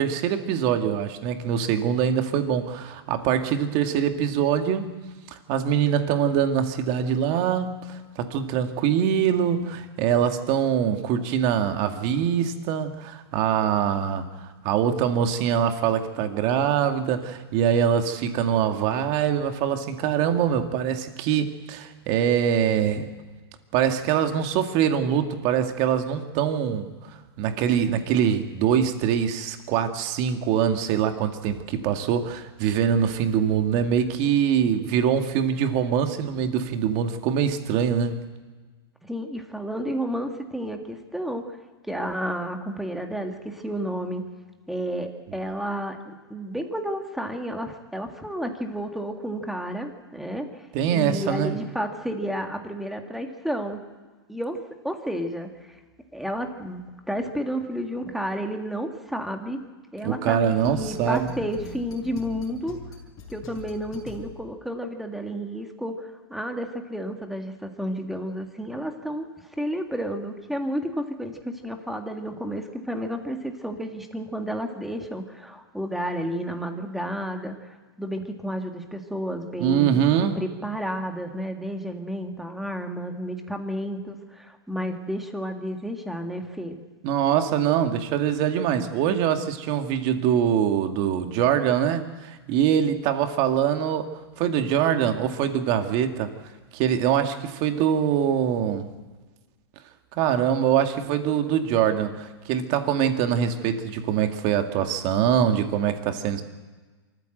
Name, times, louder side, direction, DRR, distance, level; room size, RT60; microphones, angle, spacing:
voice 1, 0.0-5.0 5.3-23.1 23.7-26.9 27.4-38.3 50.7-51.6 60.0-61.3 79.6-80.5 87.0-94.1 94.4-96.3 96.7-98.9 100.2-106.4, right 8 dB, 40° right, 6 dB, 2.0 m, -23 dB
voice 2, 39.0-41.6 41.9-44.2 44.7-50.7 50.9-53.8 54.3-54.6 54.8-55.8 56.1-59.6 59.9-62.8 63.3-69.3 69.6-71.4 71.6-80.0 80.4-86.8, equal, ahead, 4 dB, 1.9 m, -31 dB
sound 1, 60.5-64.6, left 4 dB, 25° left, 5.2 m, -42 dB
24.5 x 14.5 x 8.0 m, 1.3 s
hypercardioid pair, 135°, 13 cm